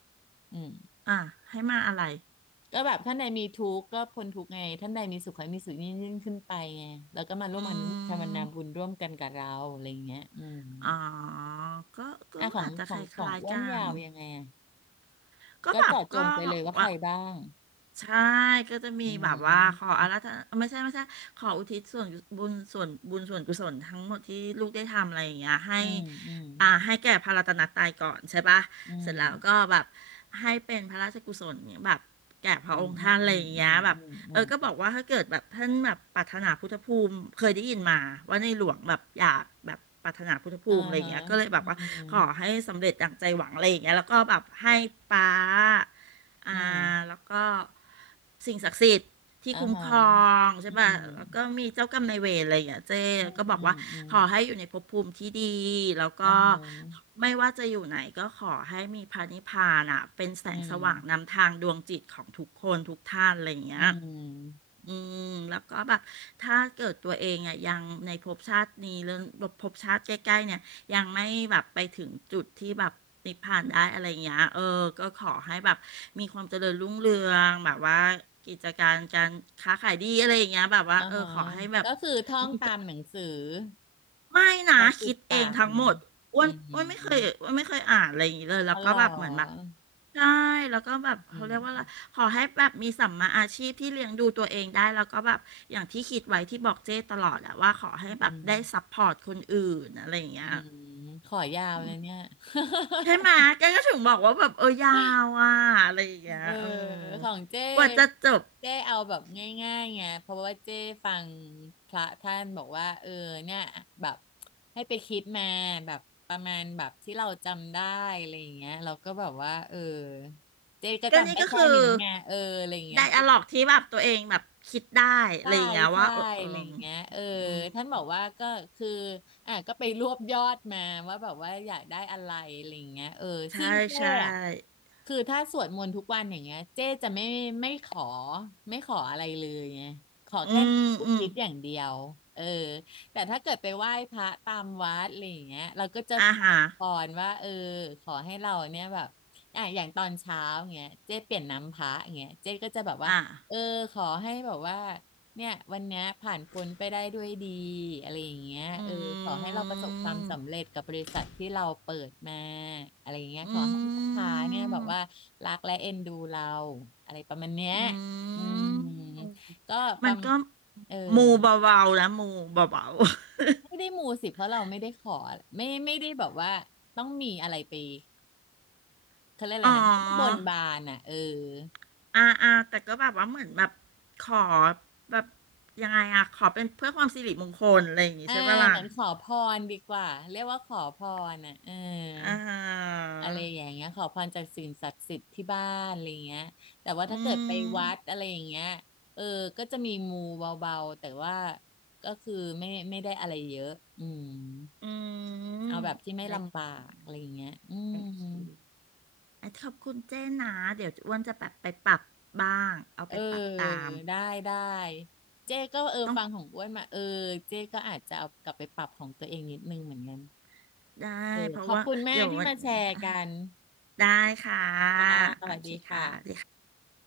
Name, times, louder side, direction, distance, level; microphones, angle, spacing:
voice 1, 0.5-0.8 2.7-11.0 12.4-14.5 15.7-17.5 19.1-20.1 25.8-26.7 28.9-29.4 32.7-34.5 40.7-42.3 46.5-46.9 49.5-50.2 50.7-51.2 53.2-54.2 56.2-57.0 60.5-61.0 63.8-64.6 81.0-83.8 84.8-86.0 86.4-87.3 88.7-89.7 91.3-91.9 98.1-98.7 100.4-103.1 104.9-105.2 106.3-108.0 108.6-114.2 114.8-116.0 116.3-120.4 120.8-123.1 125.4-134.4 135.1-140.0 140.3-140.7 141.0-146.2 146.8-149.1 149.5-153.2 153.5-155.0 155.4-168.0 168.4-170.3 170.9-171.4 173.7-176.6 177.0-178.0 179.4-179.8 180.1-181.7 188.3-192.4 193.2-198.8 199.2-201.6 202.0-204.7 205.7-208.5 213.1-215.1 215.5-220.3 221.3-223.5 225.0-226.2, left 5 dB, 30° left, 0.4 m, -35 dB
voice 2, 1.1-2.2 7.6-8.5 10.8-14.0 15.6-16.9 18.0-26.3 26.6-32.0 32.4-39.8 40.0-45.9 46.5-47.7 48.4-49.0 49.4-56.8 57.2-62.2 62.6-63.9 64.9-72.9 73.2-78.2 78.5-81.8 84.3-86.0 86.3-89.5 90.1-100.6 101.8-101.9 103.1-107.3 107.8-108.4 121.1-122.0 122.9-126.8 127.4-127.6 133.5-134.6 140.4-141.3 146.2-146.7 153.1-153.3 158.8-160.3 163.4-164.9 167.8-169.3 170.0-170.4 170.8-173.6 179.6-180.4 182.1-183.7 184.2-184.8 185.1-185.3 185.8-188.8 192.2-193.4 197.1-197.9 204.8-205.9 206.3-206.4 207.9-208.0 209.4-212.0 212.3-213.1 213.6-214.0 216.1-216.2 221.0-221.9 222.1-222.5 224.0-225.3 225.9-226.4, right 8 dB, 70° right, 0.4 m, -26 dB
sound 1, 156.2-162.0, left 4 dB, 90° left, 0.8 m, -52 dB
head